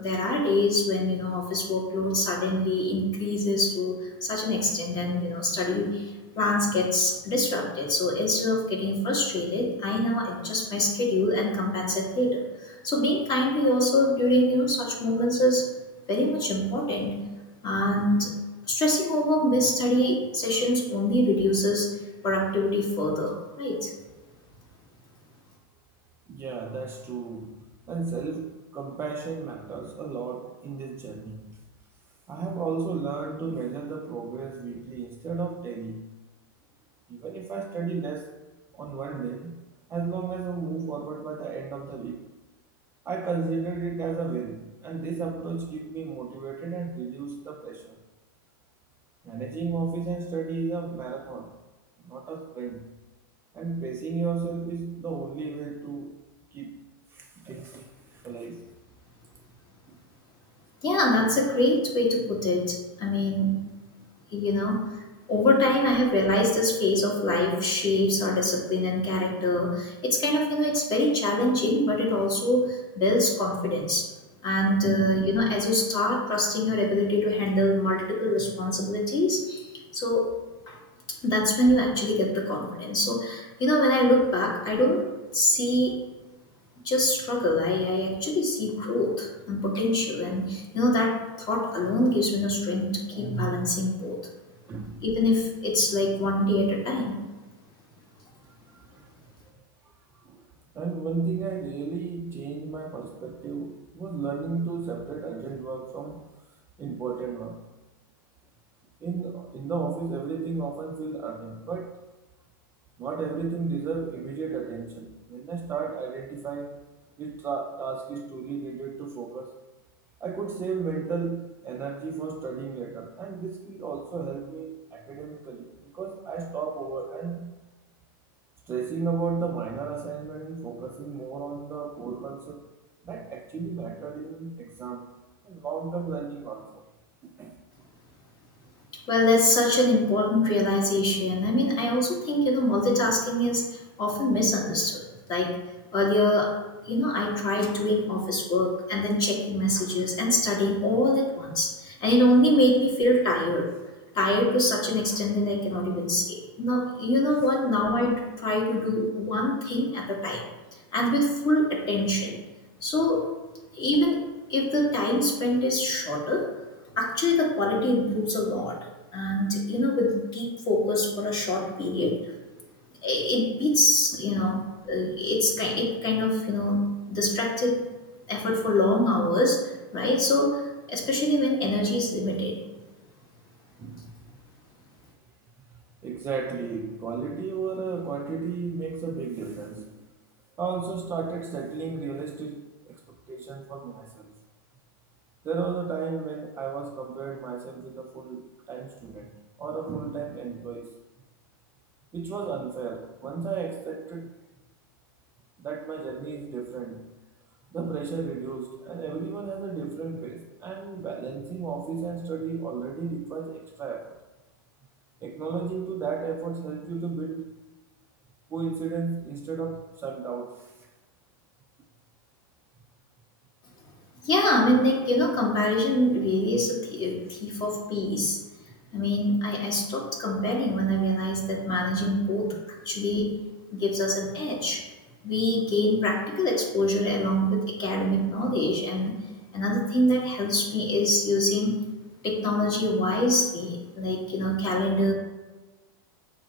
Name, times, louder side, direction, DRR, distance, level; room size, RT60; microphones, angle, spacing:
voice 1, 0.0-15.6 16.1-17.2 17.6-18.3 18.7-21.9 22.2-23.9 60.8-63.6 64.3-64.8 65.3-74.1 74.4-80.2 80.7-80.8 81.2-85.1 85.3-85.9 86.8-94.2 95.0-97.2 139.1-145.6 145.9-146.5 146.8-153.7 154.1-160.5 160.9-162.4 162.8-163.2 163.7-164.2 164.5-166.5 167.0-168.7 169.1-172.1 173.0-177.8 178.3-182.6 224.2-228.4 228.9-232.5 232.8-233.3 233.7-234.8 235.2-239.2 239.5-241.8 242.2-245.1, left 1 dB, 35° left, -2 dB, 1.3 m, -25 dB
voice 2, 26.3-31.6 32.3-36.1 37.1-38.3 38.7-39.6 39.9-42.3 43.1-48.0 49.2-51.5 52.0-52.9 53.5-56.2 56.5-56.8 57.1-58.7 59.9-60.0 74.8-75.2 94.7-95.1 98.4-99.1 99.8-100.5 100.7-106.3 106.8-107.6 109.0-112.0 113.0-116.8 117.2-119.6 120.2-127.5 128.7-132.6 133.0-135.1 135.4-136.8 137.2-137.6 157.3-157.4 162.2-162.4 174.3-174.5 183.8-184.4 185.7-190.1 190.6-194.3 195.4-201.0 202.1-204.3 205.6-207.1 207.7-214.2 215.2-217.5 218.5-220.9 232.5-232.6, right 5 dB, 20° right, 1 dB, 0.4 m, -34 dB
6.0 x 2.0 x 4.3 m, 1.2 s
hypercardioid pair, 125°, 12 cm